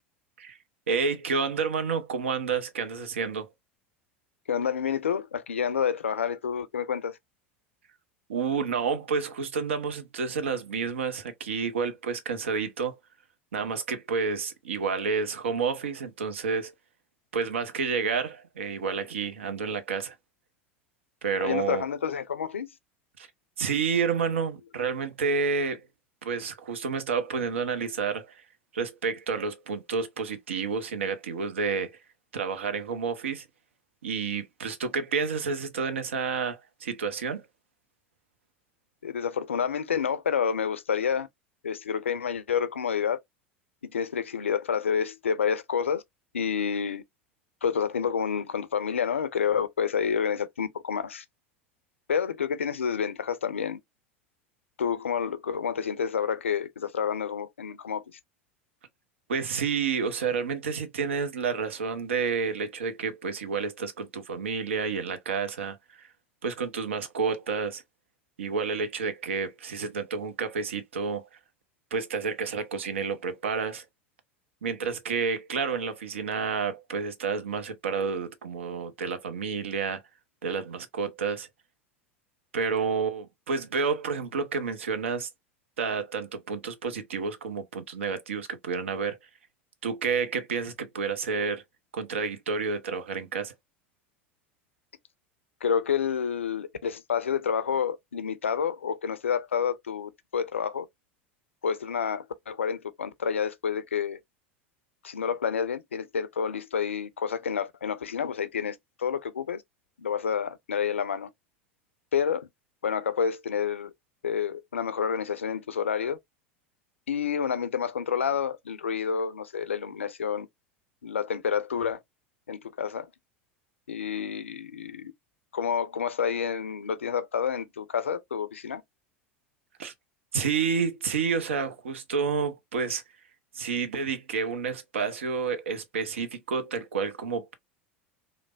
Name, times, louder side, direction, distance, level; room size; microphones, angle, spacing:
voice 1, 0.9-3.5 8.3-13.0 13.5-16.7 17.3-20.1 21.2-21.8 23.2-23.3 23.6-25.8 26.2-28.4 28.7-31.9 32.3-33.5 34.0-37.4 59.3-66.1 66.4-67.8 68.4-71.3 71.9-73.8 74.6-80.0 80.4-81.5 82.5-85.3 85.8-89.2 89.8-91.6 91.9-93.5 129.8-129.9 130.3-133.0 133.5-137.5, right 5 dB, 75° right, 0.5 m, -30 dB
voice 2, 4.5-7.2 21.4-22.7 39.0-41.3 41.6-43.2 43.9-46.0 46.3-47.0 47.6-51.2 52.1-53.8 54.8-58.0 95.6-100.9 101.6-104.2 105.0-109.6 110.0-111.3 112.1-112.5 112.8-113.9 114.2-116.2 117.1-120.5 121.0-122.0 122.5-123.1 123.9-125.1 125.5-128.8, left 7 dB, 80° left, 0.4 m, -29 dB
3.1 x 2.0 x 2.3 m
figure-of-eight pair, 80°, 7 cm